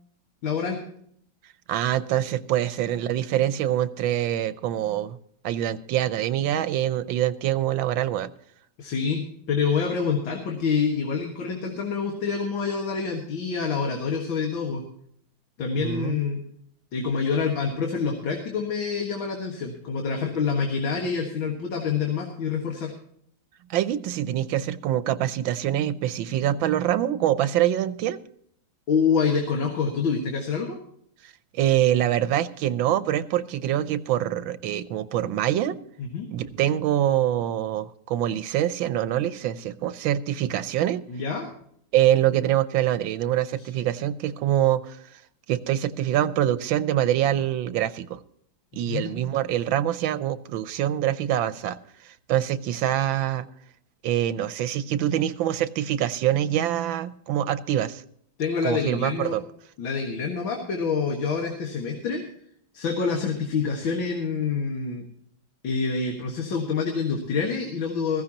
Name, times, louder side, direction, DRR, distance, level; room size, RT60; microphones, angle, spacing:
voice 1, 0.4-0.8 8.8-14.8 15.6-16.4 16.9-22.9 28.9-30.8 36.0-36.3 41.1-41.5 48.7-49.3 58.4-59.4 59.8-62.2 62.7-65.0 65.6-68.2, left 5 dB, 85° left, 1 dB, 2.4 m, -27 dB
voice 2, 1.7-5.2 5.4-8.3 15.7-16.2 23.7-28.2 31.5-35.8 36.3-41.0 41.9-45.0 45.5-48.2 48.7-51.8 52.0-53.5 54.0-58.0 58.6-59.4, right 12 dB, 85° right, 13 dB, 1.5 m, -25 dB
15.5 x 15.0 x 2.9 m, 0.66 s
omnidirectional pair, 2.1 m